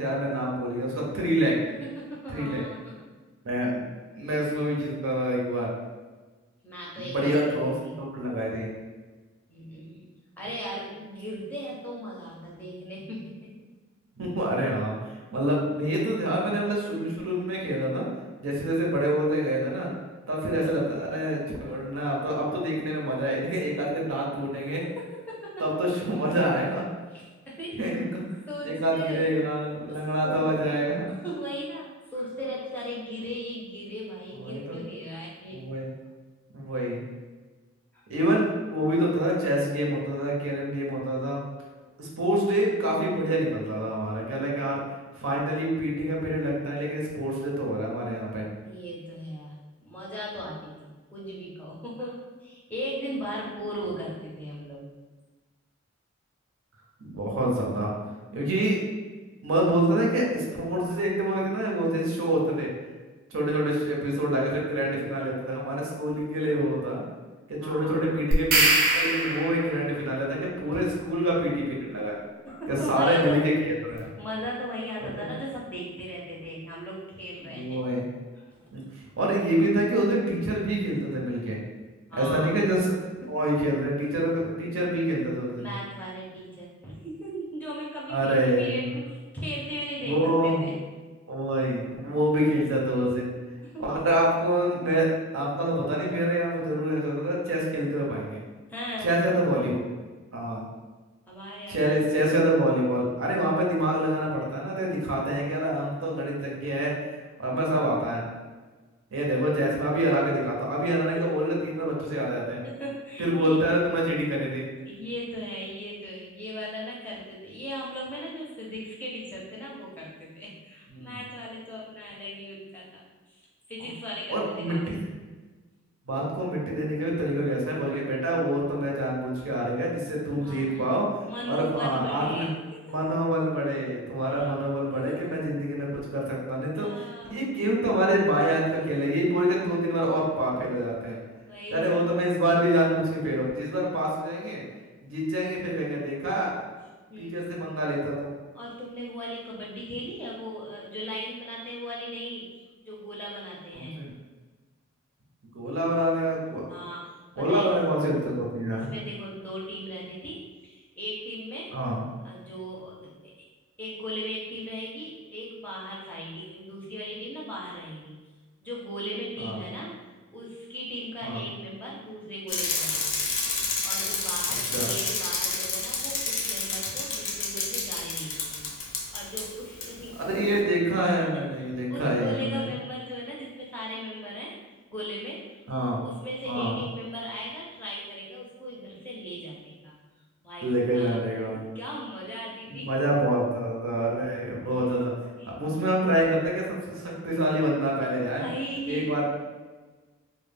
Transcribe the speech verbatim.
यार मैं नाम भूल गया उसका, थ्री लैग। Three lag. मैं मैं उसको भी चुका था एक बार। मैं तो एक बढ़िया बार। चौसठ शॉट लगाए थे। हम्म, अरे यार, गिरते हैं तो मजा आता है देखने में। अरे हाँ, मतलब ये तो ध्यान मैंने मतलब शुरू शुरू में खेला था। जैसे जैसे बड़े होते गए थे ना, तब फिर ऐसा लगता था अरे छोड़ना, अब तो अब तो देखने में मजा है, लेकिन एक आध के दांत टूटेंगे तब तो शो मजा आएगा। अरे इनको एक आध सोचते गिरेगा, लंगड़ाता हुआ जाएगा। वही ना, सोचते रहते सारे गिरे, ये गिरे भाई, गिर वही तो। क्यों नहीं रहा है ये। वही वही इवन वो भी तो होता था, चेस गेम होता था, कैरम गेम होता था। स्पोर्ट्स डे काफी बढ़िया निकलता था हमारा, क्या लगे यार, फाइनली पीटी का पीरियड लगता है लेकिन स्पोर्ट्स डे तो हो रहा है हमारे यहाँ पे। ये तो है यार, मजा तो आती थी कुछ भी कहो। एक दिन बाहर बोर हुआ करते थे हम लोग। बहुत ज्यादा, क्योंकि मैं बोलता था कि स्पोर्ट्स डे के बाद ना वो थे शो होते थे, छोटे छोटे एपिसोड आके फिर ग्रैंड फिनाले होता था हमारे स्कूलिंग के लिए। वो होता कि छोटे हाँ। छोटे पीटी के पीरियड होते थे, लेकिन वो एक ग्रैंड फिनाले था कि पूरे स्कूल का पीटी पीरियड लगा है, कि सारे मजा तो मिलके खेल रहे हैं। मजा तो वही आता था ना, जो सब देखते रहते थे हम लोग खेल रहे हैं। वो है। और ये भी था कि उधर टीचर भी खेलते थे मिलके, ऐसा नहीं कि हाँ, जस्ट बॉय खेल रहे, टीचर टीचर भी खेलते थे उस दिन। मैथ वाले टीचर जो हमें कभी अरे पीटी पीरियड में खेलते हुए नहीं देख सकते वो थे। वही वो भी खेलता था उस दिन। और आपको, मैं आपका तो पता नहीं, मेरे यहाँ पे जरूर ऐसा होता था चेस खेलते हुए पाएंगे। हाँ, चेस या तो वॉलीबॉल। हाँ। हमारे यहाँ तो चेस चेस या तो वॉलीबॉल, अरे वहां पे दिमाग लगाना पड़ता है ना, तो दिखाते हैं कि अरे हम तो गणितज्ञ है, हमें सब आता है। ये देखो चेस में अभी हरा के दिखाता हूँ, अभी हराने का बोल के तीन बार बच्चों से आ जाते हैं, फिर बोलता है तुम्हें चीटिंग करी थी। ये तो है, ये तो है, ये वाला ना करते थे ये हम लोग में ना, जो फिजिक्स के टीचर थे ना वो करते थे। हम्म। मैथ वाले तो अपना अलग ही उनका था, फिजिक्स वाले और करते थे मिट्टी, डांस। बात को मिट्टी देने का भी तरीका कैसा है, बोलिए बेटा वो तो मैं जानबूझ के आ गया जिससे तुम जीत हाँ, पाओ। और मनोबल हाँ, बढ़े। आत्म मनोबल बढ़े, तुम्हारा मनोबल बढ़े कि मैं जिंदगी में कुछ कर सकता हूँ। नहीं तो हाँ, ये गेम तो हमारे बाएं हाथ का खेल है, यही बोल के दो तीन बार और पा फेल हो जाते हैं। वही अरे वो तो। तो मैं इस बार भी जानबूझ के फेल हूँ, जिस बार पास हो जाएंगे, जीत जाएंगे, फिर कहेंगे देखा, हम्म। टीचर से पंगा लेता था। और तुमने वो वाली कबड्डी खेली है, वो अ, जो लाइन बनाते हैं वो वाली नहीं, जो गोला बनाते कौन हैं। से? गोला बनाने का गो- हाँ, पता गोला है, बनाने कौन सी दिक्कत होती है? उसमें देखो दो टीम रहती थी। एक टीम में हाँ। अ, जो एक गोले में एक टीम रहेगी, एक बाहर साइड, दूसरी वाली टीम ना बाहर रहेगी। जो गोले में टीम हाँ। है ना, उसकी टीम का हाँ। एक मेंबर दूसरे गोले में रहेगा, और जो बाहर अच्छा। गेम बाहर जो है ना, वो उस मेंबर को दूसरे गोले में जाने नहीं देती। और जो उस अरे ये देखा है मैंने, ये देखा उस है ये गोले का मैंने। मेंबर जो है ना, जिसमें सारे मेंबर हैं गोले में, हाँ। उसमें से एक हाँ। एक मेंबर आएगा, ट्राई करेगा उसको इधर से ले जाने का। भाई लेके साहब, जाने का। क्या मजा आती थी। मजा बहुत आता, अरे बहुत ज्यादा। अब उसमें हम ट्राई करते हैं कि सबसे शक्तिशाली बंदा पहले जाए। एक भाई बार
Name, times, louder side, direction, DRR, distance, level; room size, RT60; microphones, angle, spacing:
voice 1, 0.0-1.6 2.3-2.6 3.4-3.8 4.1-5.7 7.0-7.7 8.0-8.7 14.2-14.9 15.3-18.1 18.4-19.9 20.3-24.8 25.6-26.8 27.8-28.3 28.6-31.1 34.4-34.8 35.5-35.9 36.5-37.0 38.1-41.4 42.0-44.8 45.1-48.4 57.0-57.9 58.3-58.8 59.4-62.7 63.3-67.0 67.5-68.7 68.9-72.2 72.7-74.1 75.0-75.3 77.5-78.1 78.7-78.8 79.2-81.6 82.2-82.9 83.3-85.7 88.1-88.9 90.0-90.8 91.3-93.3 93.8-95.1 95.3-98.4 99.0-99.8 100.3-100.6 101.7-106.9 107.4-108.2 109.1-112.6 113.2-114.7 120.9-121.2 124.3-125.1 126.1-131.1 131.5-132.5 132.9-141.2 141.7-144.6 145.0-146.6 147.2-148.3 153.7-154.1 155.5-156.6 157.4-158.9 161.7-162.0 169.4-169.6 171.2-171.4 174.7-174.9 180.2-182.7 185.7-186.0 186.5-186.8 190.6-191.5 192.7-195.1 195.5-198.4 198.9-199.2, right 1 dB, 85° right, -2 dB, 0.6 m, -26 dB
voice 2, 1.6-3.1 6.6-8.0 9.5-10.0 10.4-13.4 24.8-25.6 27.1-27.8 28.5-29.4 29.9-30.6 31.2-35.7 37.9-38.1 48.6-54.9 67.6-68.3 70.7-70.9 72.4-73.5 74.0-77.8 78.3-78.6 79.0-79.1 82.1-82.6 83.2-83.3 85.6-90.7 93.6-93.8 98.7-99.1 101.3-101.9 111.0-111.2 112.6-113.6 114.9-123.0 123.3-125.0 130.3-130.9 131.3-133.0 134.3-134.5 135.0-135.2 136.7-137.5 138.8-138.9 141.4-142.1 147.1-147.5 148.5-152.5 152.9-154.0 156.7-157.7 158.7-161.7 162.2-163.1 163.8-168.2 168.6-170.0 170.3-173.1 173.8-178.7 179.1-180.2 181.2-184.5 184.9-185.4 186.0-190.0 190.4-191.3 191.5-192.9 194.8-194.9 195.4-195.5 198.3-199.1, equal, 10° left, -6 dB, 0.5 m, -37 dB
sound 1, 68.3-69.9, right 2 dB, 45° right, 0.5 m, -22 dB
Bicycle, 172.5-179.4 179.8-179.9, left 3 dB, 65° left, 0.5 m, -29 dB
2.1 x 2.1 x 3.2 m, 1.3 s
head